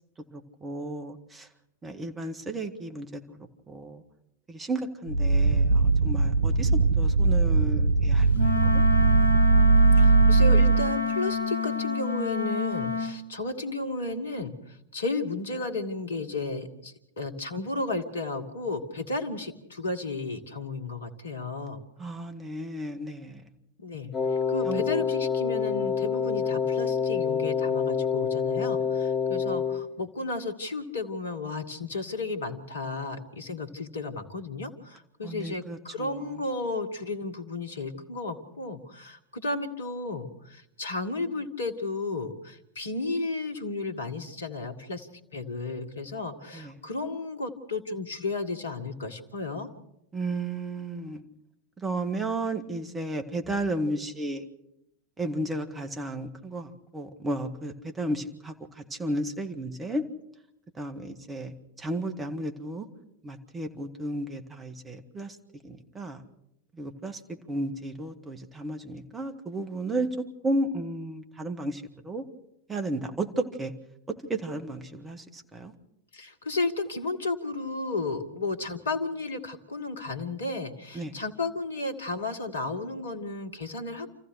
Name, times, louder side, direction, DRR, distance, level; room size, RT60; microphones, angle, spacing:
voice 1, 0.3-1.5 1.8-3.4 3.7-4.0 4.5-8.8 22.0-23.4 24.7-24.9 35.2-36.4 46.5-46.7 50.1-51.2 51.8-54.4 55.2-60.0 60.8-62.9 63.2-65.4 65.6-66.2 66.7-67.2 67.5-70.1 70.4-72.2 72.7-73.7 74.1-75.7 80.9-81.1, right 1 dB, 15° right, 5 dB, 2.0 m, -33 dB
sound 1, 5.1-10.8, right 3 dB, 75° right, 0.9 m, -20 dB
Wind instrument woodwind instrument, 8.3-13.2, left 5 dB, 85° left, 1.3 m, -29 dB
voice 2, 9.9-21.8 23.8-49.7 76.1-84.1, left 3 dB, 70° left, 7 dB, 1.9 m, -33 dB
Wind instrument woodwind instrument 2, 24.1-29.9, left 6 dB, 25° left, 1.0 m, -27 dB
28.0 x 14.5 x 6.6 m, 0.83 s
figure-of-eight pair, 90°, 0 cm